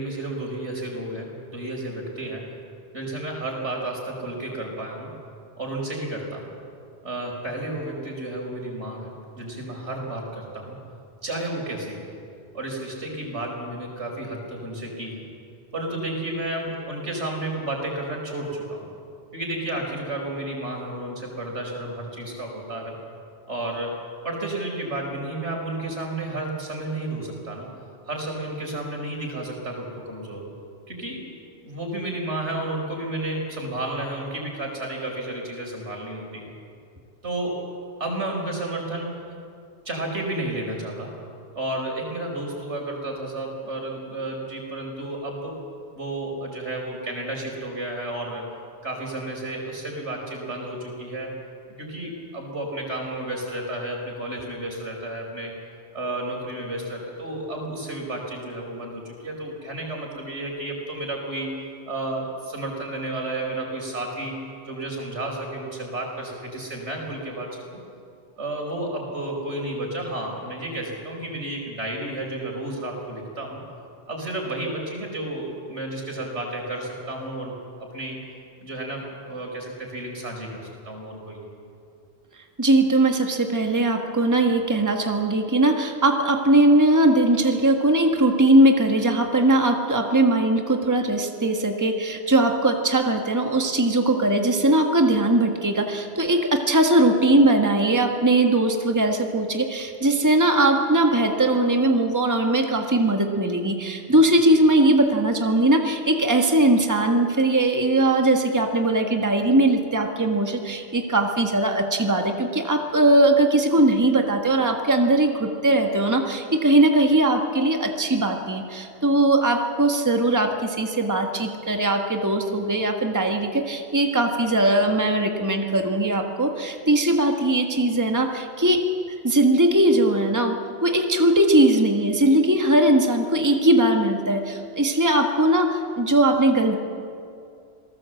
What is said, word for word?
में सिर्फ दो ही ऐसे लोग हैं, दो ही ऐसे व्यक्ति हैं, जिनसे मैं हर बात आज तक खुल के कर पाया हूँ और उनसे ही करता हूँ। अ, पहले वो व्यक्ति जो है वो मेरी माँ है, जिनसे मैं हर बात करता हूँ, चाहे वो कैसी हो। और इस रिश्ते की बात मैंने काफ़ी हद तक उनसे की है। परंतु देखिए मैं अब उनके सामने वो बातें करना छोड़ चुका हूँ। क्योंकि देखिए आखिरकार वो मेरी माँ है और उनसे पर्दा शर्म हर चीज़ का होता है। और पढ़ते शरीर की बात भी नहीं, मैं अब उनके सामने हर समय नहीं रो सकता ना, हर समय उनके सामने नहीं दिखा सकता खुद को कमज़ोर। क्योंकि वो भी मेरी माँ है और उनको भी मैंने सँभालना है, उनकी भी खा सारी काफ़ी सारी चीज़ें सँभालनी होती हैं। तो अब मैं उनका समर्थन चाह के भी नहीं लेना चाहता। और एक मेरा दोस्त हुआ करता था साहब, पर अ, जी परंतु अब वो जो है वो कनाडा शिफ्ट हो गया है और काफ़ी समय से उससे भी बातचीत बंद हो चुकी है। क्योंकि अब वो अपने कामों में व्यस्त रहता है, अपने कॉलेज में व्यस्त रहता है, अपने अ, नौकरी में व्यस्त रहता है, तो अब उससे भी बातचीत जो है वो बंद हो चुकी है। तो कहने का मतलब ये है कि अब तो मेरा कोई अ, समर्थन देने वाला है, मेरा कोई साथी जो मुझे समझा सके, मुझसे बात कर सके, जिससे मैं खुल के बात सकूँ, अ, वो अब कोई नहीं बचा। हाँ, मैं ये कह सकता हूँ कि मेरी एक डायरी है जो मैं रोज़ रात को लिखता हूँ। अब सिर्फ़ वही बची है जो मैं जिसके साथ बातें कर सकता हूँ और अपनी जो है ना अ, कह सकते हैं फीलिंग साझी कर सकता हूँ, और कोई जी, तो मैं सबसे पहले आपको ना ये कहना चाहूँगी कि ना आप अपने ना दिनचर्या को ना एक रूटीन में करें, जहाँ पर ना आप अपने माइंड को थोड़ा रेस्ट दे सकें, जो आपको अच्छा करते हैं ना उस चीज़ों को करें, जिससे ना आपका ध्यान भटकेगा। तो एक अच्छा-सा रूटीन बनाइए अपने दोस्त वगैरह से पूछ के, जिससे ना आप ना बेहतर होने में, मूव ऑन ऑन में काफ़ी मदद मिलेगी। दूसरी चीज़ मैं ये बताना चाहूँगी ना, एक ऐसे इंसान फिर ये या जैसे कि आपने बोला है कि डायरी में लिखते हैं आपके इमोशन, ये काफ़ी ज़्यादा अच्छी बात है, क्योंकि आप अ, अगर किसी को नहीं बताते और आपके अंदर ही घुटते रहते हो ना, ये कहीं न कहीं आपके लिए अच्छी बात नहीं है। तो आपको ज़रूर आप किसी से बातचीत करें, आपके दोस्त हो गए या फिर डायरी लिखें, ये काफ़ी ज़्यादा मैं रिकमेंड करूँगी आपको। तीसरी बात ये चीज़ है ना कि ज़िंदगी जो है ना, वो एक छोटी चीज़ नहीं है, ज़िंदगी हर इंसान को एक ही बार मिलता है। इसलिए आपको ना जो आपने गल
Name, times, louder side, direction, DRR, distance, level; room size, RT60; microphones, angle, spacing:
voice 1, 0.0-2.6 2.9-5.1 5.6-6.5 7.0-10.8 11.2-12.1 12.5-15.2 15.7-18.9 19.3-23.0 23.5-24.0 24.2-27.7 28.1-30.5 30.9-31.3 31.6-36.5 37.2-37.7 38.0-39.3 39.9-41.2 41.5-45.6 46.0-48.5 48.8-51.3 51.7-55.5 55.9-61.5 61.9-64.4 64.7-67.8 68.4-73.6 74.1-78.2 78.6-81.4 104.1-104.2, right 1 dB, 85° right, 1 dB, 5.1 m, -32 dB
voice 2, 82.6-128.9 129.2-136.8, right 1 dB, 15° right, 3 dB, 1.5 m, -20 dB
27.5 x 18.5 x 7.8 m, 2.4 s
omnidirectional pair, 1.1 m